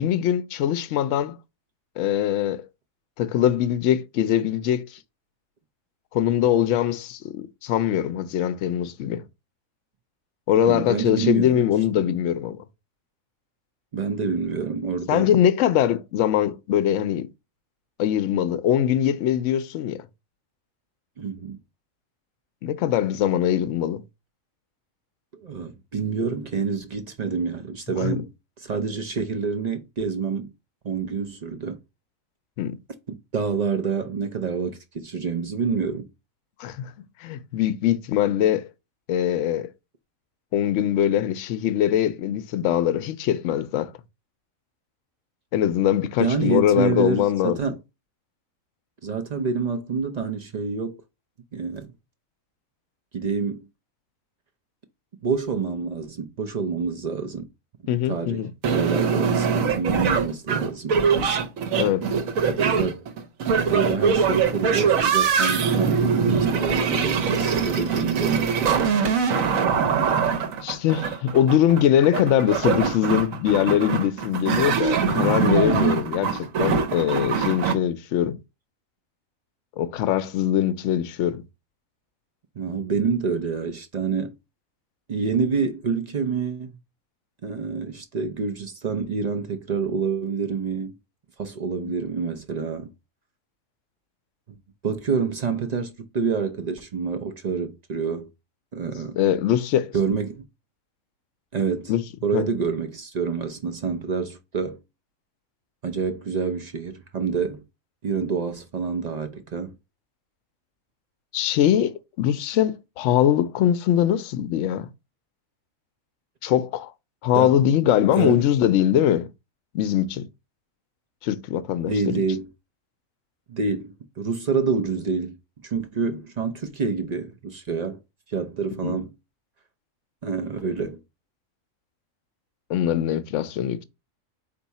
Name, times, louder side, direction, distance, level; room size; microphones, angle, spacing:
voice 1, 0.0-1.4 2.0-2.7 3.2-5.0 6.1-9.2 10.5-12.6 15.1-17.3 18.0-20.0 22.6-24.0 28.0-28.2 32.6-32.8 36.6-36.9 37.2-38.7 39.1-39.7 40.5-43.9 45.5-47.6 57.9-58.5 61.7-62.1 70.6-78.4 79.8-81.4 91.8-91.9 99.2-99.9 101.9-102.0 102.3-102.5 111.3-114.9 116.4-116.9 117.2-119.3 119.7-120.2 121.2-122.2 128.8-129.0 132.7-133.8, left 10 dB, 70° left, 0.8 m, -22 dB
voice 2, 10.7-11.7 12.0-12.1 13.9-15.3 21.2-21.6 25.4-28.3 28.6-30.5 30.8-31.8 33.1-36.1 46.2-47.8 49.0-51.0 51.5-51.9 53.1-53.7 55.2-57.5 58.1-58.4 58.7-61.0 62.5-63.1 63.5-68.9 82.6-84.4 85.1-86.7 87.4-91.0 91.4-92.9 94.8-98.3 98.7-99.2 99.9-100.4 101.5-101.9 102.2-104.8 105.8-107.6 108.0-109.7 117.3-117.5 118.2-118.5 121.9-122.5 123.5-125.4 125.6-128.0 128.3-129.1 130.2-131.0, right 5 dB, 55° right, 0.4 m, -27 dB
sound 1, 58.6-77.7, right 6 dB, 80° right, 1.2 m, -23 dB
4.6 x 2.7 x 4.0 m
omnidirectional pair, 1.4 m